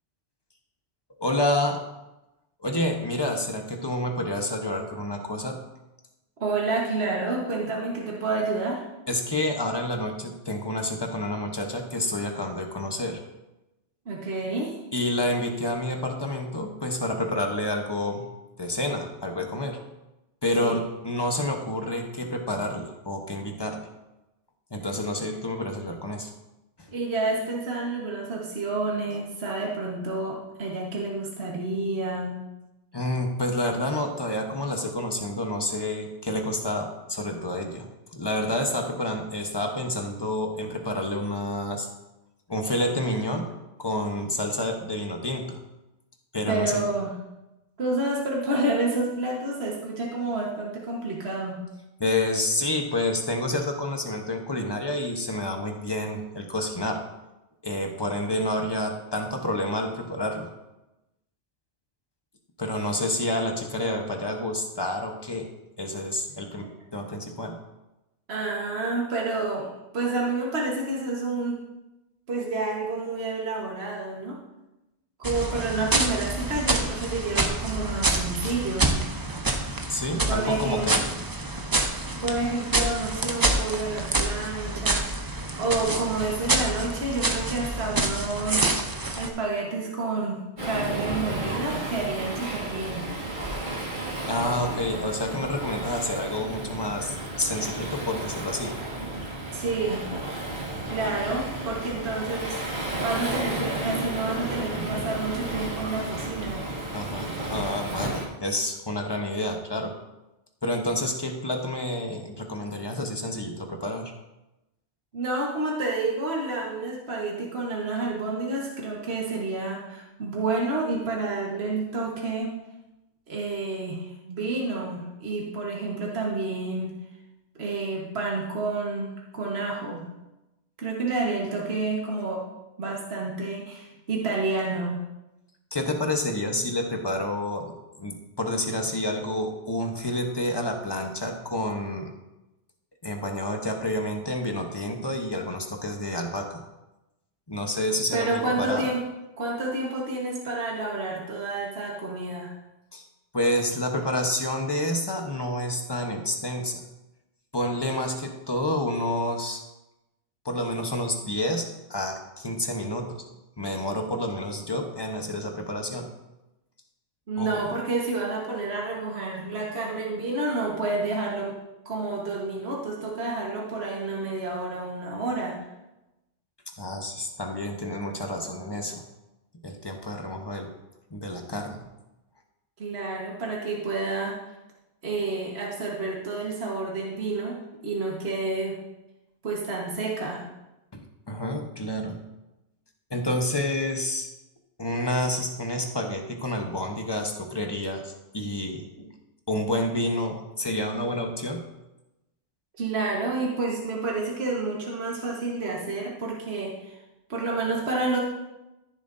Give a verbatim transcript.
Hola, oye, mira, ¿será que tú me podrías ayudar con una cosa? Hola, claro, cuéntame en qué te puedo ayudar. Es que ahora en la noche tengo una cita con una muchacha que estoy acabando de conocer Ok, y la invité a mi departamento pues para prepararle algo de cena, algo de comer, pero sí. no se me ocurre qué prepararle o qué invitarle. Entonces no sé, tú me podrías ayudar con eso. ¿Y ya has pensado en algunas opciones? ¿Sabe de pronto a ella qué le gustaría? Mm, pues la verdad no, todavía como la estoy conociendo no sé qué le gusta sobre todo a ella. La verdad estaba preparando, estaba pensando en prepararle unas, un filete miñón con salsa de, de vino tinto, pero no sé. Pero tú sabes preparar esos platos, se escucha como bastante complicado. Eh, sí, pues tengo cierto conocimiento en culinaria y se me da muy bien el cocinar. Eh, por ende no habría tanto problema al prepararlo, pero no sé si a la chica le vaya a gustar o qué. Ese es el prim- tema principal. Ah, pero pues a mí me parece que eso es un, pues ya algo muy elaborado, ¿no? Como para una primera cita, yo preferiría algo como más sencillo. Sí, Por algo como que... ejemplo. Por ejemplo, no sé, un pollo a la plancha. O como es en la noche, yo creo que hasta unos espaguetis con carne molida quedarían súper bien. Ah, ok. O sea que me recomiendas hacer algo mucho más sencillito, por decirlo así. Sí, claro, porque entonces van a tener que, así no van a tener que pasar mucho tiempo en la cocina. Ajá. Ah, bueno, es una gran idea, claro. Pero entonces, ¿qué plato me recomendarías así sencillito preparar? No, como te digo, la, un espagueti con unas albóndigas creo que sería bueno y para darle el toque eh, vino y por ejemplo también eh, pan con, con ajo. Creo que le daría el toque como bastante italiano. ¿Qué te parecería si le preparo, mm, por decir así, algo, un filete a la plancha con eh, bañado ya previamente en vino tinto y algunos toques de albahaca? No sé si se lo Pero rico ¿cuánto para... tiempo, cuánto tiempo tienes para elaborar toda esa comida? Pues la preparación de esta no es tan extensa. Ponle más que todo unos, por lo menos unos diez a quince minutos. Me demoro por lo menos yo en hacer esa preparación. No, O, porque si vas a poner a remojar la carne en vino, no puedes dejarlo como dos minutos, toca dejarlo por ahí una media hora o una hora. ah, sí, también tienes mucha razón en eso. El tiempo de remojo del- de la carne. Claro, para que pueda eh, absorber todo el sabor del vino y no quede pues tan seca. Ajá, claro. Entonces, unas, un espagueti con albóndigas, ¿tú creerías? Y un buen vino sería una buena opción. Claro, y pues me parece que es mucho más fácil de hacer porque por lo menos para los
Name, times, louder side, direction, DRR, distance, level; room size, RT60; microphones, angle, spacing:
voice 1, 1.2-1.8 2.6-5.6 9.1-13.2 14.9-18.3 18.6-19.8 20.4-23.8 24.7-26.3 26.8-26.9 32.9-41.9 42.5-43.5 43.8-45.6 46.3-46.9 52.0-57.0 57.6-60.5 62.6-65.5 65.8-67.6 79.9-81.0 94.3-98.8 106.9-110.0 110.6-114.1 135.7-142.1 143.0-146.6 147.5-148.9 152.9-153.1 153.3-156.8 157.5-159.6 160.4-163.2 163.6-166.1 167.4-167.7 176.8-179.0 179.6-180.7 181.1-181.9 190.9-192.2 193.1-194.3 194.8-199.1 199.5-201.6, left 1 dB, 25° left, 3 dB, 1.0 m, -29 dB
voice 2, 6.4-8.8 14.0-14.8 20.6-20.8 26.9-32.4 46.5-47.2 47.8-51.6 68.3-71.6 72.3-74.4 75.2-79.0 80.3-80.9 82.2-85.1 85.6-88.8 89.2-93.1 99.5-100.1 100.9-106.6 115.1-122.6 123.3-127.0 127.6-130.1 130.8-132.4 132.8-135.0 148.1-149.0 149.4-152.5 167.3-171.6 171.8-175.6 182.8-184.4 185.0-187.6 187.8-188.8 189.4-190.5 202.8-207.0 207.3-208.2, right 3 dB, 60° right, -2 dB, 1.7 m, -29 dB
sound 1, 75.2-89.3, right 2 dB, 25° right, 0.6 m, -27 dB
Waves surf, 90.6-108.3, right 2 dB, 40° right, 2.0 m, -32 dB
14.5 x 7.2 x 2.7 m, 0.97 s
omnidirectional pair, 1.2 m